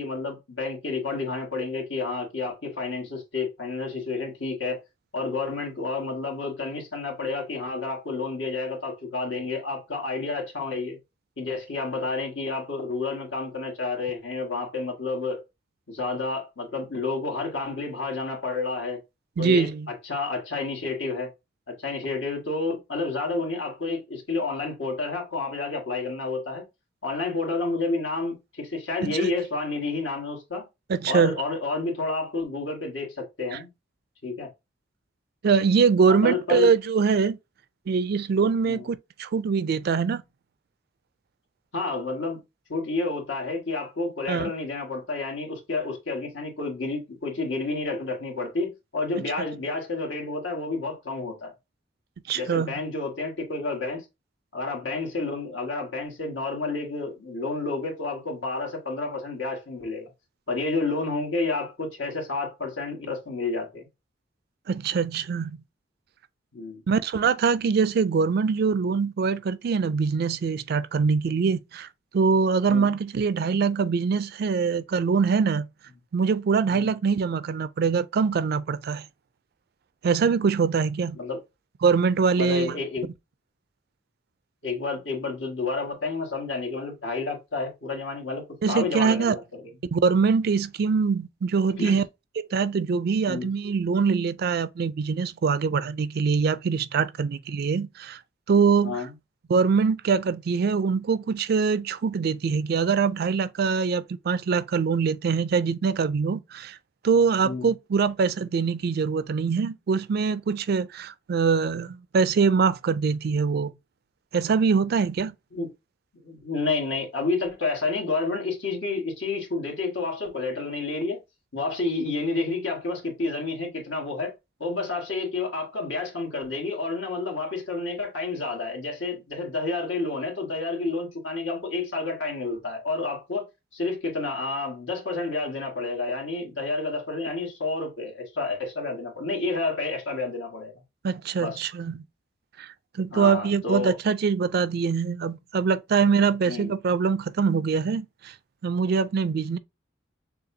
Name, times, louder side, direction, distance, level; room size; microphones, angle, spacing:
voice 1, 0.0-4.8 5.1-11.0 11.4-15.4 15.9-19.0 19.4-21.3 21.7-26.6 27.0-30.7 31.1-33.7 34.2-34.5 36.1-36.7 38.7-38.8 41.7-42.4 42.7-51.5 52.3-54.0 54.5-60.1 60.5-63.9 66.5-66.8 72.7-72.9 76.7-76.9 81.1-81.4 82.4-83.1 84.6-89.6 91.8-92.0 93.3-93.5 98.8-99.1 107.4-107.7 113.6-113.7 115.5-115.7 116.2-121.2 121.5-124.3 124.6-133.5 133.7-140.8 141.4-141.6 143.1-144.0 146.5-146.7, left 3 dB, 75° left, 1.7 m, -30 dB
voice 2, 19.4-19.9 29.0-29.3 30.9-31.4 33.5-33.6 35.4-37.4 37.9-40.2 44.3-44.5 52.3-52.8 64.7-65.6 66.9-71.9 72.1-75.7 76.1-79.1 80.0-81.2 81.8-82.8 88.6-89.3 89.9-92.0 92.5-98.2 98.5-99.0 99.5-106.8 107.0-113.7 114.3-115.3 141.0-142.0 142.6-142.7 142.9-148.3 148.6-149.6, right 5 dB, 55° right, 0.4 m, -23 dB
6.7 x 2.3 x 2.7 m
head